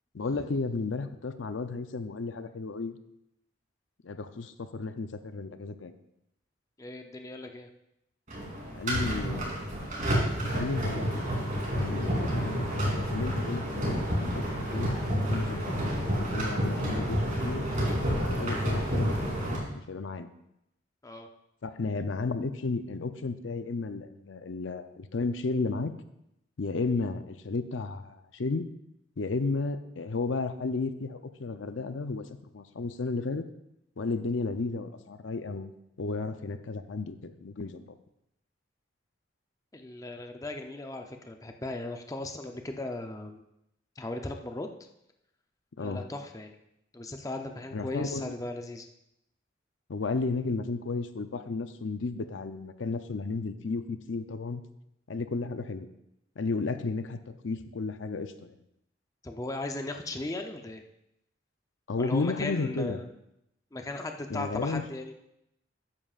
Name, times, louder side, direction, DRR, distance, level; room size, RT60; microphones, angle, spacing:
voice 1, 0.1-3.0 4.0-5.9 8.7-9.7 10.5-11.3 11.7-15.7 16.1-17.7 18.1-19.4 19.9-20.3 21.6-25.9 26.6-28.7 29.2-32.3 32.5-33.4 34.0-35.7 36.0-37.9 45.8-46.0 47.7-48.3 49.9-54.6 55.1-55.9 56.4-58.6 61.9-63.0 64.3-64.8, left 3 dB, 75° left, 10 dB, 0.6 m, -33 dB
voice 2, 6.8-7.7 21.0-21.3 39.7-43.4 44.0-44.7 45.8-46.5 46.9-48.9 59.2-60.8 62.0-63.1 63.7-65.1, left 2 dB, 15° left, 4 dB, 0.6 m, -37 dB
sound 1, 8.3-19.6, equal, 40° right, 3.2 m, -29 dB
13.0 x 9.8 x 2.4 m, 0.81 s
head